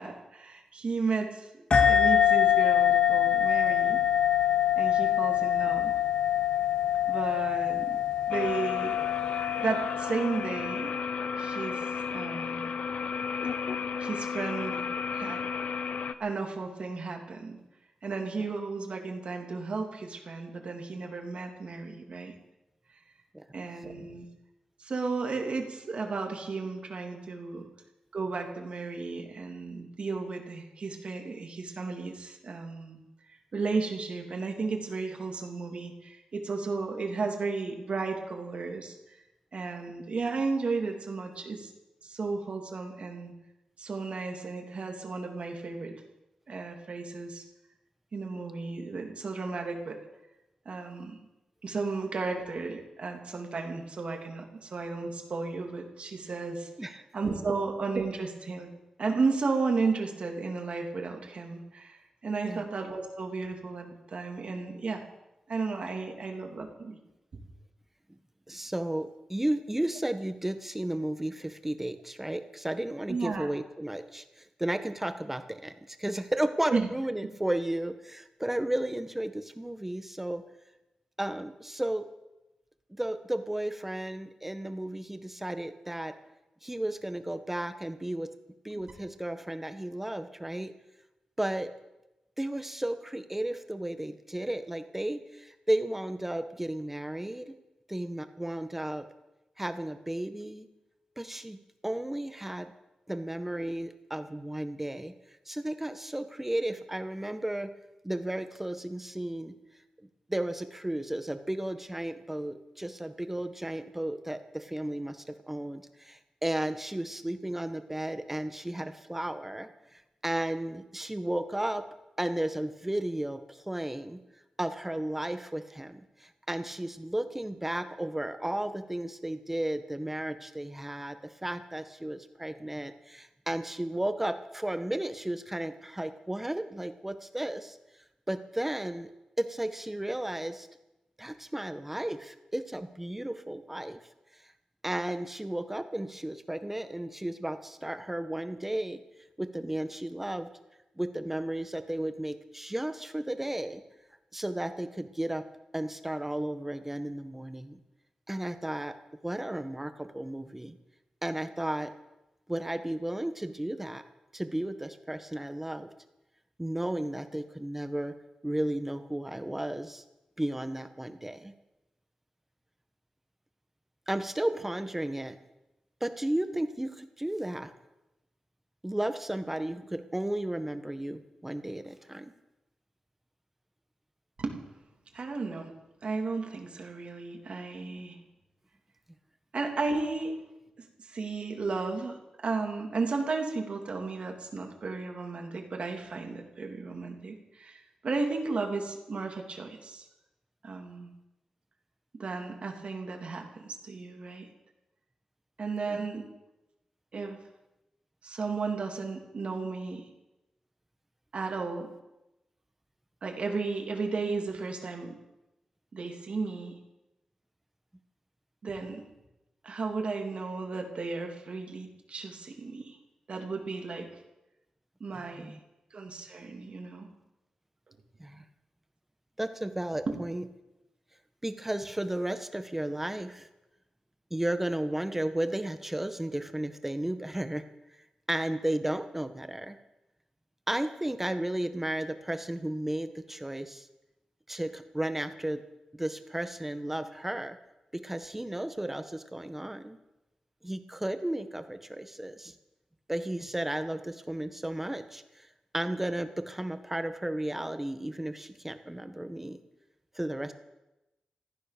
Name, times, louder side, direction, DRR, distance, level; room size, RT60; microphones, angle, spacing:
voice 1, 0.0-4.0 4.8-5.9 7.1-8.0 8.3-9.0 9.6-11.0 11.4-12.7 14.0-15.4 16.2-17.6 18.0-22.3 23.5-24.3 24.8-27.7 28.1-33.0 33.5-39.2 39.5-41.7 42.0-43.3 43.8-45.9 46.5-47.4 48.1-50.0 50.6-51.2 51.6-58.7 59.0-65.0 65.5-67.0 73.1-73.5 76.7-76.9 184.4-184.6 185.1-185.7 186.0-188.2 189.5-190.4 191.0-200.1 200.6-201.1 202.2-204.5 205.6-206.3 207.1-207.4 208.2-210.1 211.3-211.9 213.2-215.1 215.9-216.8 218.6-219.0 219.6-223.0 223.3-224.1 225.0-225.6 225.9-227.1, right 4 dB, 65° right, 2 dB, 3.1 m, -34 dB
sound 1, 1.7-10.8, left 10 dB, 60° left, 1.8 m, -25 dB
sound 2, 8.3-16.1, left 6 dB, 85° left, 0.8 m, -33 dB
voice 2, 68.5-80.4 81.2-82.1 83.0-86.1 86.6-88.3 88.6-90.7 91.4-91.7 92.4-97.6 97.9-99.0 99.6-100.7 101.2-101.6 101.8-102.7 103.1-105.1 105.5-107.7 108.0-109.6 110.3-121.9 122.2-124.2 124.6-137.8 138.3-139.1 139.4-140.7 141.2-144.0 144.8-149.0 149.4-150.5 151.0-153.8 154.3-155.4 155.7-157.8 158.3-159.0 159.2-160.8 161.2-161.9 162.5-164.0 164.3-165.9 166.6-168.1 168.4-170.0 170.4-171.5 174.1-175.4 176.0-177.7 178.8-182.3 205.9-206.1 225.1-225.6 228.2-228.4 229.4-230.5 231.4-233.5 234.3-237.6 238.3-239.8 240.7-243.9 244.5-245.6 245.9-247.6 247.9-250.0 250.6-252.5 253.1-255.5 255.7-259.6 260.1-260.5, right 1 dB, 10° right, 9 dB, 1.4 m, -34 dB
15.5 x 13.5 x 6.9 m, 0.96 s
wide cardioid pair, 100°, 2 cm